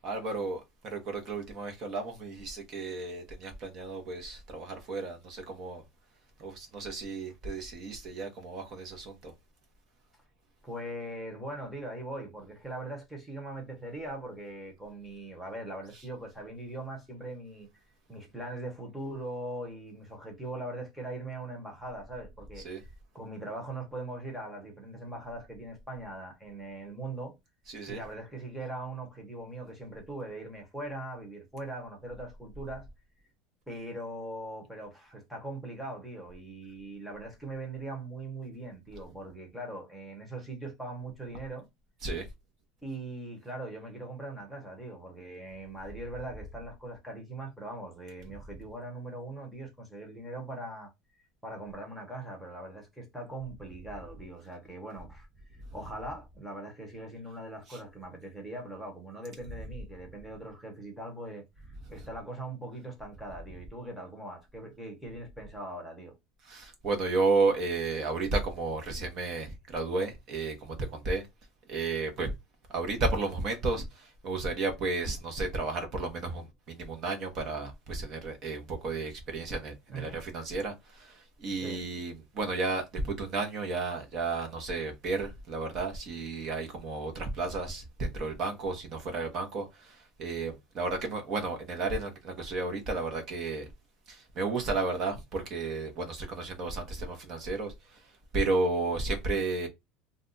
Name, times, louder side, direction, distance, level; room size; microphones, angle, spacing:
voice 1, 0.0-5.8 6.4-9.3 15.9-16.1 22.5-22.8 27.7-28.0 42.0-42.3 55.7-55.9 57.7-57.8 61.7-62.1 66.4-71.3 71.7-72.3 72.7-93.7 94.1-98.0 98.3-99.7, right 3 dB, 40° right, 1.0 m, -33 dB
voice 2, 10.6-17.7 18.1-22.7 23.1-27.4 27.9-32.9 33.7-41.7 42.8-50.9 51.4-55.3 55.7-61.4 61.9-66.2 79.9-80.2 81.6-81.8, right 1 dB, ahead, 1.0 m, -41 dB
2.5 x 2.3 x 3.9 m
cardioid pair, 150°, 0 cm